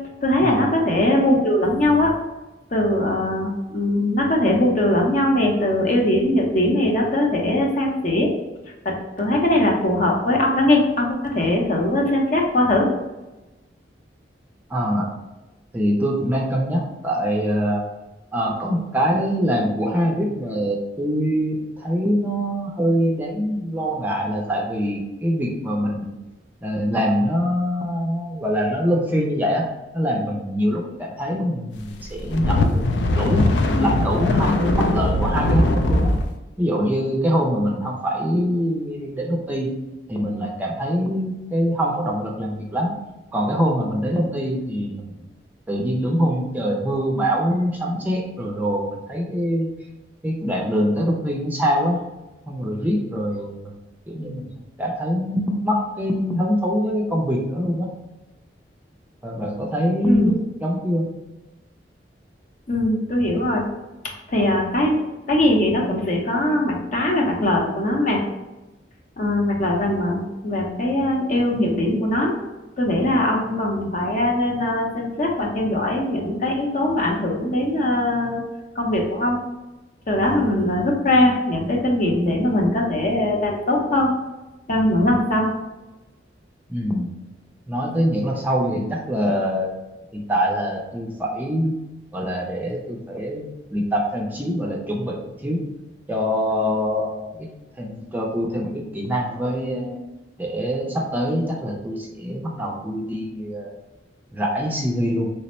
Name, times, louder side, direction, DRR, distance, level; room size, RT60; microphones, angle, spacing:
voice 1, 0.2-2.1 2.7-8.3 8.8-12.9 60.1-60.3 62.7-63.7 64.3-65.0 65.3-68.2 69.2-72.3 72.8-78.4 78.8-79.4 80.1-84.1 84.7-85.5, left 1 dB, 45° left, 0 dB, 0.7 m, -20 dB
voice 2, 14.7-15.1 15.7-17.8 18.3-26.1 26.6-29.7 29.9-32.8 33.1-36.1 36.6-39.7 40.1-42.9 43.3-45.3 45.7-49.7 50.2-52.0 52.5-53.8 54.1-54.5 54.8-57.9 59.2-61.1 86.7-87.1 87.7-89.7 90.1-91.7 92.1-93.5 93.7-95.7 96.1-97.5 97.8-100.0 100.4-103.7 104.3-105.3, equal, 10° right, -2 dB, 0.4 m, -24 dB
sound 1, 32.0-36.3, left 2 dB, 75° left, 0.4 m, -20 dB
3.3 x 2.0 x 4.2 m, 1.1 s
head